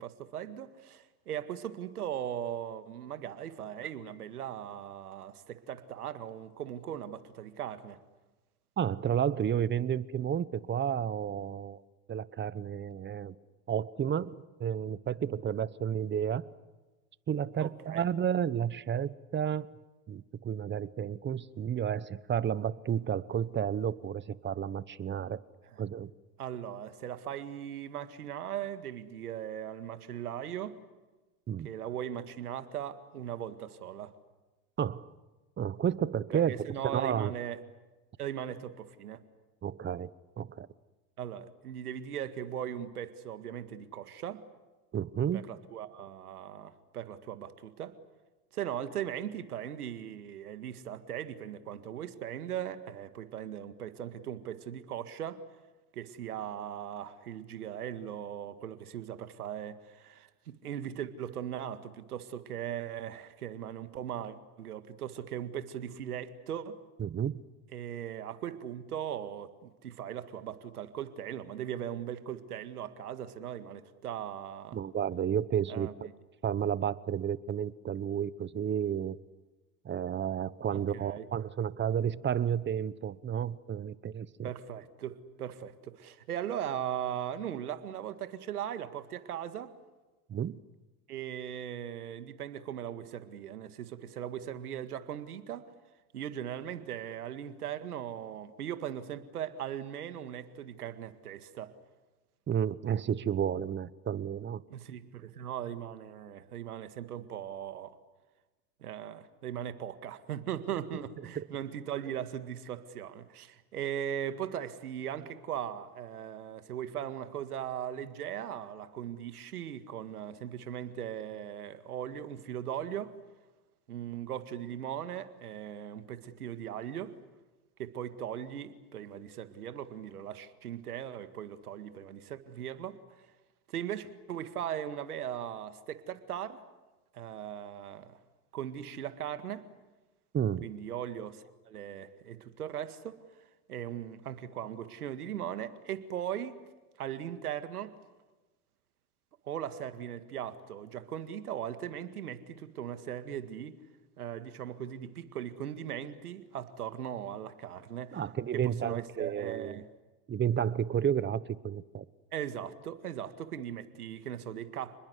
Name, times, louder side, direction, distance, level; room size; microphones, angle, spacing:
voice 1, 0.0-8.0 17.6-18.1 25.7-25.8 26.4-30.7 31.6-34.1 36.3-37.6 38.2-39.2 41.2-44.4 45.3-47.9 48.5-55.4 55.9-66.8 67.7-74.8 75.7-75.9 80.7-81.3 84.4-89.7 91.1-95.7 96.1-101.7 104.7-107.9 108.8-123.2 123.9-127.2 127.8-133.3 133.7-136.6 137.1-138.2 138.5-139.6 140.6-143.2 143.7-146.6 147.0-148.0 149.4-153.8 154.2-158.2 158.5-159.9 162.3-165.0, right 10 dB, 90° right, 2.0 m, -39 dB
voice 2, 8.8-11.8 12.1-13.3 13.7-16.4 17.3-19.7 20.1-25.4 25.8-26.1 31.5-31.7 34.8-35.1 35.6-36.5 36.8-37.3 39.6-40.1 40.4-40.7 44.9-45.5 67.0-67.4 74.7-75.9 76.4-79.2 79.8-84.5 90.3-90.6 102.5-104.6 111.4-111.5 140.3-140.7 158.1-159.8 160.3-162.0, right 9 dB, 25° right, 1.0 m, -31 dB
29.5 x 21.0 x 8.1 m
hypercardioid pair, 95°, 43 cm